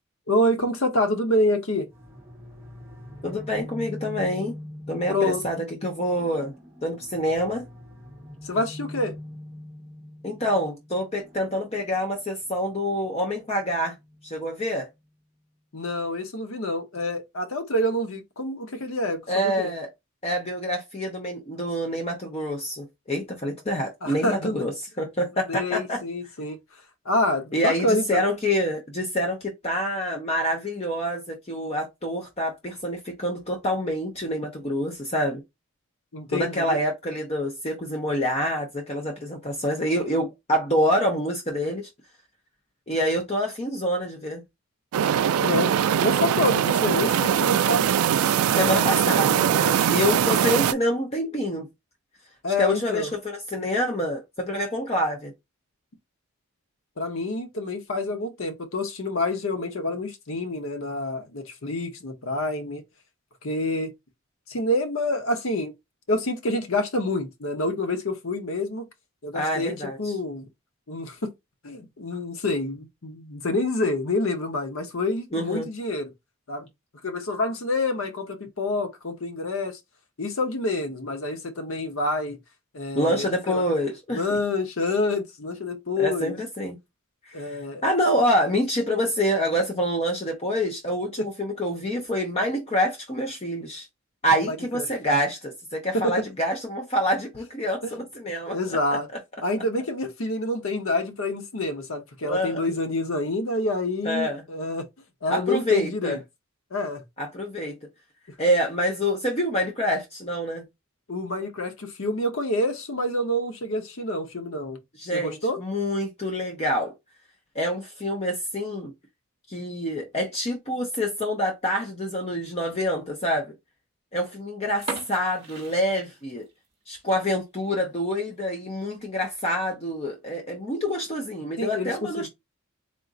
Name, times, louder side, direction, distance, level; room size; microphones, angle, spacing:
voice 1, 0.3-1.9 5.1-5.4 8.4-9.2 15.7-19.7 24.0-24.6 25.5-26.6 27.0-28.2 36.1-36.8 45.4-45.7 46.0-47.9 52.4-53.1 57.0-62.8 63.4-63.9 64.5-65.7 66.1-68.9 69.2-70.5 70.9-71.3 71.6-76.1 76.5-76.7 77.0-79.8 80.2-82.4 82.7-83.6 84.1-86.3 87.3-87.8 91.2-91.3 94.4-94.8 95.9-96.1 97.8-97.9 98.5-99.1 99.4-104.9 105.2-106.2 106.7-107.0 111.1-114.8 115.1-115.6 131.6-132.3, left 1 dB, 75° left, 0.9 m, -27 dB
sound 1, 1.9-14.7, left 1 dB, 10° right, 0.8 m, -43 dB
voice 2, 3.2-4.6 4.9-6.5 6.8-7.7 10.2-14.0 14.2-14.9 19.3-19.9 20.2-26.0 27.5-35.4 36.3-41.9 42.9-44.4 48.5-51.7 52.6-55.3 69.3-70.1 75.3-75.7 83.0-84.4 86.0-86.8 87.2-93.9 94.2-98.8 102.2-102.6 104.0-104.4 105.3-106.2 107.2-107.8 108.4-110.7 115.0-116.9 117.5-118.9 119.5-123.5 124.1-126.5 126.9-132.3, equal, 30° left, 0.7 m, -27 dB
car wash, 44.9-50.7, right 9 dB, 85° right, 0.3 m, -21 dB
sound 2, 124.7-126.7 127.0-127.1 127.6-127.8 128.2-128.3 128.6-128.7 129.4-129.7, right 4 dB, 25° right, 1.4 m, -38 dB
3.6 x 2.5 x 3.9 m
head